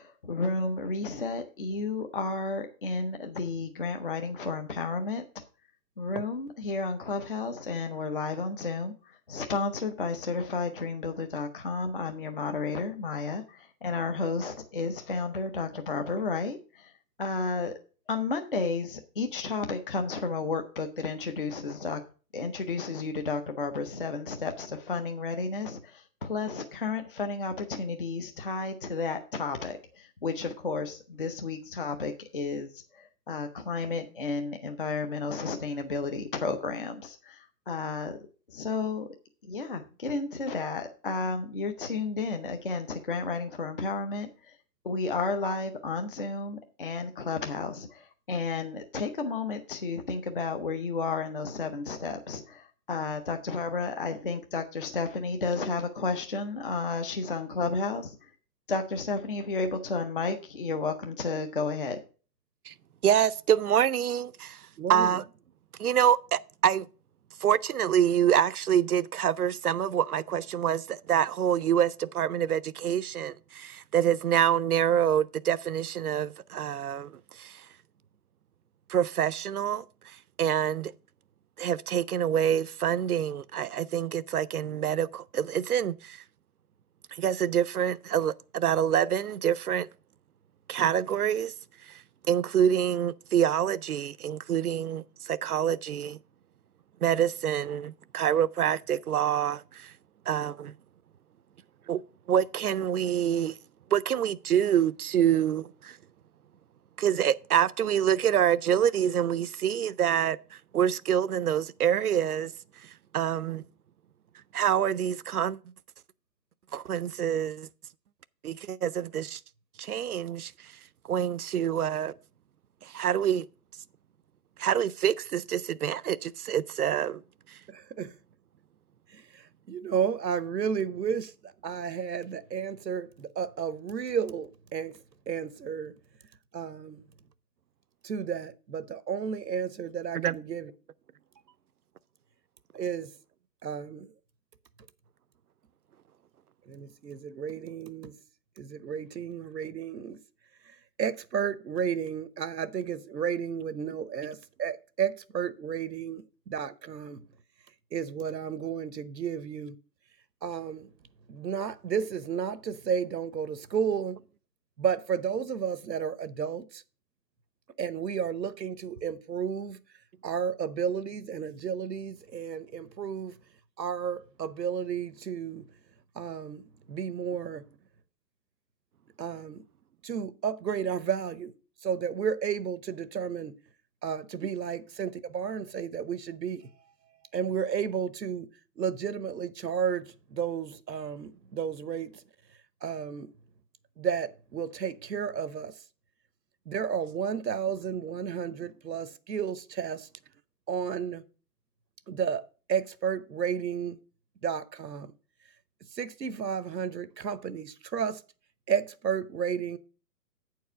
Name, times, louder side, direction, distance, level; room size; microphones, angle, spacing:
voice 1, 0.0-5.3 6.0-16.9 17.2-17.7 18.1-22.0 22.3-38.2 38.5-39.1 39.4-44.6 44.8-58.3 58.7-62.0, left 4 dB, 35° left, 0.6 m, -32 dB
voice 2, 63.0-65.2 65.8-66.9 67.4-77.7 78.9-80.9 81.6-86.2 87.2-89.9 90.7-91.5 91.9-92.0 92.3-96.2 97.0-99.9 100.3-100.7 101.9-102.0 102.3-103.6 103.9-106.0 107.0-112.5 112.8-113.7 114.5-115.6 116.7-117.7 118.4-119.4 119.8-120.7 121.1-122.1 122.8-123.4 124.6-127.2 127.5-127.6 140.1-140.3, right 9 dB, 65° right, 0.6 m, -26 dB
voice 3, 64.8-65.1 127.7-128.1 129.1-134.9 135.3-135.9 136.5-137.0 138.0-140.7 142.7-143.1 143.6-144.1 146.7-148.2 148.6-150.2 150.7-157.2 157.9-159.8 160.4-160.9 161.3-164.2 164.8-166.8 167.8-169.8 170.2-173.4 173.8-175.6 176.1-176.6 176.9-177.6 179.2-179.6 180.0-181.5 181.8-183.6 184.0-186.6 187.3-188.5 188.8-192.2 192.8-193.3 194.0-195.7 196.7-200.1 200.7-201.2 202.1-204.0 204.4-205.1 205.9-208.2 208.7-209.8, right 7 dB, 90° right, 1.0 m, -32 dB
9.0 x 4.7 x 6.2 m
hypercardioid pair, 165°, 49 cm